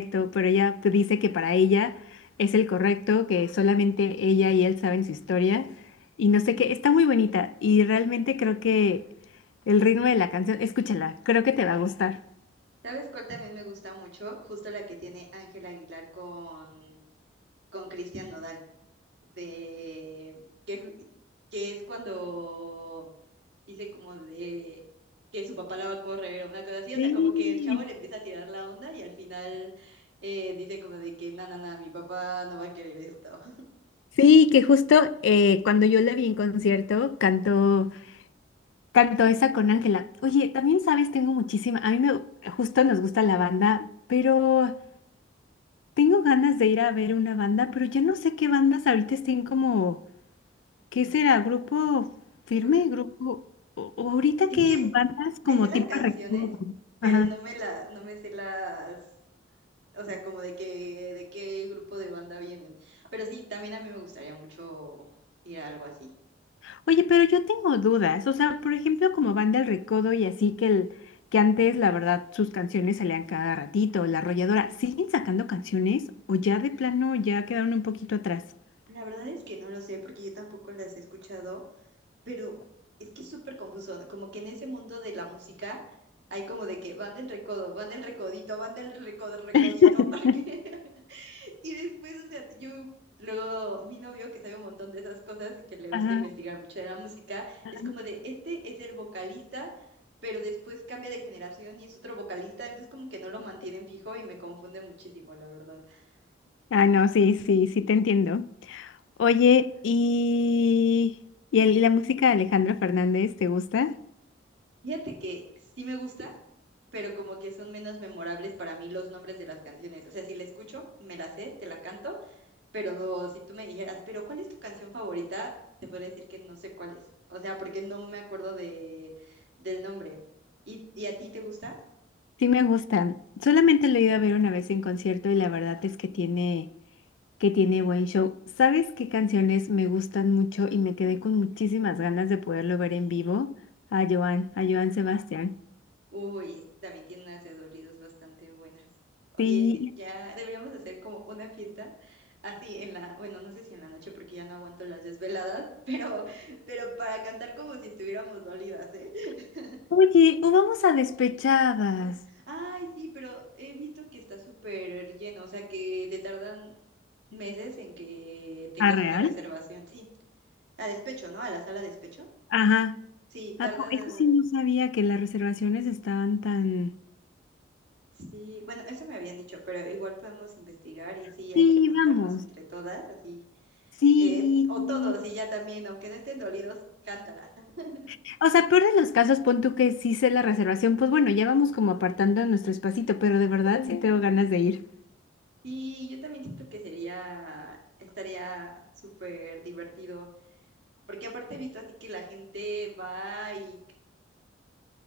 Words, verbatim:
pero ella dice que para ella es el correcto, que solamente ella y él saben su historia. Y no sé qué, está muy bonita. Y realmente creo que el ritmo de la canción, escúchala, creo que te va a gustar. ¿Sabes cuál también me gusta mucho? Justo la que tiene Ángel Aguilar con, con Cristian Nodal. De, que, que es cuando dice como de que su papá la va a correr, una cosa así. Sí. O sea, como que el chavo le empieza a tirar la onda y al final eh, dice como de que, no, no, no, mi papá no va a querer esto. Sí, que justo eh, cuando yo la vi en concierto, cantó, cantó esa con Ángela. Oye, también sabes, tengo muchísima, a mí me, justo nos gusta la banda, pero tengo ganas de ir a ver una banda, pero ya no sé qué bandas ahorita estén como, ¿qué será? ¿Grupo Firme? ¿Grupo? O, o ahorita qué bandas como tipo canciones, pero no me, la, no me sé las, o sea, como de qué, de qué grupo de banda vienen. Pero sí, también a mí me gustaría mucho ir a algo así. Oye, pero yo tengo dudas, o sea, por ejemplo, como Banda El Recodo y así que, el, que antes, la verdad, sus canciones salían cada ratito, La Arrolladora, ¿siguen sacando canciones o ya de plano ya quedaron un poquito atrás? La verdad es que no lo sé porque yo tampoco las he escuchado, pero es que es súper confuso, como que en ese mundo de la música hay como de que Banda El Recodo, Banda El Recodito, Banda El Recodo, Recodito, porque... Y después, o sea, yo, luego, mi novio, que sabe un montón de esas cosas, que le gusta Ajá. investigar mucho de la música, Ajá. es como de, este es el vocalista, pero después cambia de generación y es otro vocalista, entonces como que no lo mantienen fijo y me confunde muchísimo, la verdad. Ah, no, sí, sí, sí te entiendo. Oye, ¿y, y el, la música de Alejandro Fernández te gusta? Fíjate que sí me gusta, pero como que son menos memorables para mí los nombres de las canciones. O sea, si la escucho, me la sé, te la canto, pero si tú me dijeras, ¿pero cuál es tu canción favorita? Te podría decir que no sé cuál es. O sea, porque no me acuerdo de, del nombre. ¿Y, ¿Y a ti te gusta? Sí me gustan. Solamente lo he ido a ver una vez en concierto y la verdad es que tiene, que tiene buen show. ¿Sabes qué canciones me gustan mucho y me quedé con muchísimas ganas de poderlo ver en vivo? A Joan, a Joan Sebastián. Uy, también tiene unas de dolidos bastante buenas. Sí. Oye, ya deberíamos hacer como una fiesta así en la, bueno, no sé si en la noche porque ya no aguanto las desveladas, pero, pero para cantar como si estuviéramos dolidas, ¿eh? Oye, o vamos a Despechadas. Ay, sí, pero he visto que está súper lleno, o sea que te tardan meses en que tengas una reservación, sí. A Despecho, ¿no? A la sala Despecho. Ajá. Sí, ah, eso sí no sabía que las reservaciones estaban tan... Sí, bueno, eso me habían dicho, pero igual podemos investigar y sí, sí vamos. Entre todas, así. Sí. Eh, o todos, y ya también, aunque no estén dolidos, cántala. O sea, peor de los casos, pon tú que sí sé la reservación, pues bueno, ya vamos como apartando nuestro espacito, pero de verdad sí tengo ganas de ir. Sí, yo también siento que sería, estaría súper divertido. Porque aparte he visto así que la gente va y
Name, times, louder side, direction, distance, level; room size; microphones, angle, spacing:
voice 1, 0.0-1.9 2.4-5.7 6.2-9.0 9.7-12.2 27.0-27.8 34.2-37.9 38.9-44.7 46.0-50.0 50.9-52.1 52.5-53.4 53.8-56.7 57.0-57.3 66.6-70.9 71.3-78.4 89.5-90.4 95.9-96.3 97.8-97.9 106.7-108.9 109.2-111.2 111.5-113.9 132.4-133.2 133.4-136.7 137.4-138.3 138.6-143.5 143.9-145.5 149.4-149.9 159.9-162.2 168.8-169.3 172.5-173.0 173.6-173.7 174.2-176.9 181.6-182.4 184.0-185.1 188.4-194.8, left 6 dB, 80° left, 0.3 m, -23 dB
voice 2, 12.8-17.0 17.7-18.6 19.4-20.4 20.7-20.9 21.5-23.1 23.7-24.8 25.3-33.5 52.6-52.8 54.5-54.9 55.4-56.5 57.0-59.0 59.9-65.1 65.4-66.1 78.9-81.6 82.3-82.5 83.0-85.8 86.3-90.6 91.1-92.9 93.2-99.7 100.2-106.0 114.8-115.4 115.8-116.3 116.9-122.4 122.7-125.5 125.9-127.0 127.3-130.2 130.7-131.8 146.1-148.9 149.4-149.7 150.0-159.8 162.5-166.7 167.3-170.1 170.8-172.3 173.3-174.2 178.3-182.3 182.7-183.4 184.2-184.4 184.7-186.8 187.0-188.0 195.6-198.7 199.2-200.3 201.1-203.9, right 1 dB, 65° right, 2.0 m, -38 dB
8.9 x 4.1 x 6.9 m
head